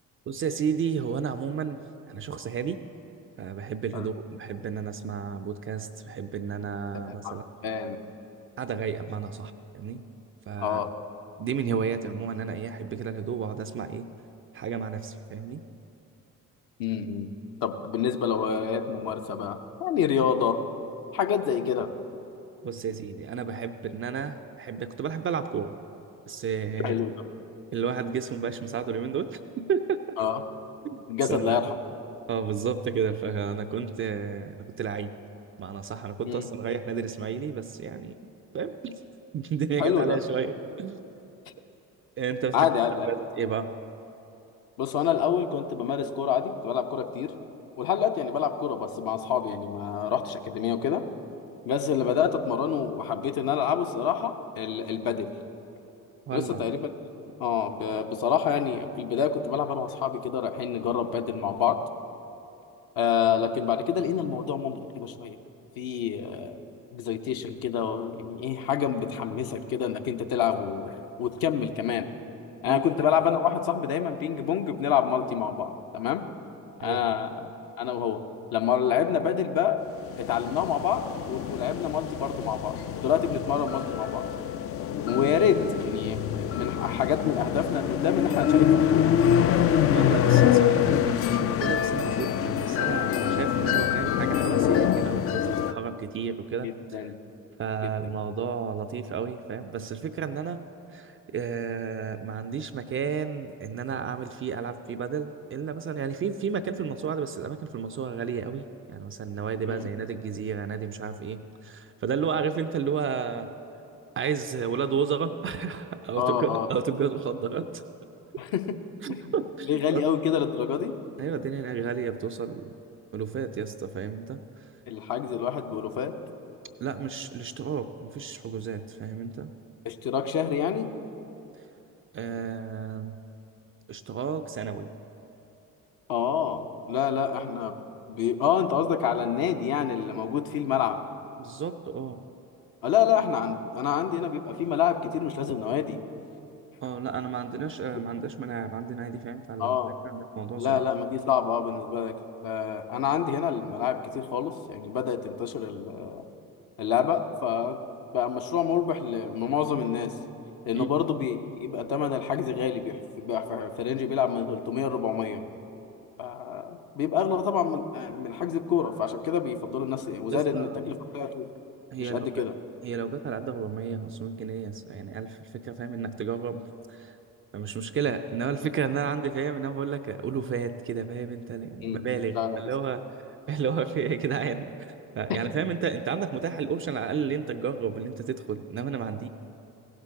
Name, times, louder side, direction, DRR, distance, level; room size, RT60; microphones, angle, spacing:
voice 1, 0.3-1.8 2.1-2.8 3.4-7.4 8.6-10.0 10.5-10.8 11.4-14.1 14.5-15.6 22.6-25.7 26.3-27.0 27.7-30.2 30.8-31.0 31.3-31.6 32.3-35.1 35.6-38.2 38.5-39.0 39.3-41.0 42.2-42.7 43.0-43.7 56.3-56.6 72.6-72.8 76.8-77.1 89.9-96.7 97.6-100.6 100.9-113.5 114.2-117.8 118.3-118.4 119.0-120.0 121.2-122.7 123.1-124.4 126.8-129.5 132.1-133.2 133.9-134.9 141.4-142.2 146.8-149.8 150.0-150.8 160.7-161.1 170.3-170.8 171.9-172.5 172.8-177.2 177.5-183.0 183.5-189.3, right 7 dB, 30° right, 10 dB, 0.4 m, -32 dB
voice 2, 6.9-8.0 10.6-10.9 16.8-17.3 17.6-20.6 21.1-21.9 26.8-27.2 30.2-30.4 31.1-31.8 36.2-36.5 39.8-40.2 42.5-43.1 44.8-47.3 47.8-51.0 51.6-55.4 56.3-56.9 57.4-61.8 63.0-65.4 65.8-66.6 66.9-72.1 72.6-76.2 76.8-77.5 77.8-78.2 78.5-79.8 80.2-84.3 85.0-89.2 96.6-97.2 97.8-98.2 109.7-109.9 116.2-116.7 118.4-118.8 119.1-119.3 119.7-120.9 124.9-126.2 129.8-130.9 136.1-137.7 138.1-141.0 142.8-146.0 147.9-148.0 149.6-150.0 150.6-152.2 152.4-156.2 156.8-157.8 158.1-160.2 160.7-165.4 166.2-171.5 172.0-172.5 181.8-182.7, left 8 dB, 50° left, 7 dB, 0.8 m, -27 dB
sound 1, 80.0-95.7, left 10 dB, 35° left, 0.4 m, -25 dB
16.5 x 7.6 x 3.6 m, 2.9 s
figure-of-eight pair, 45°, 45 cm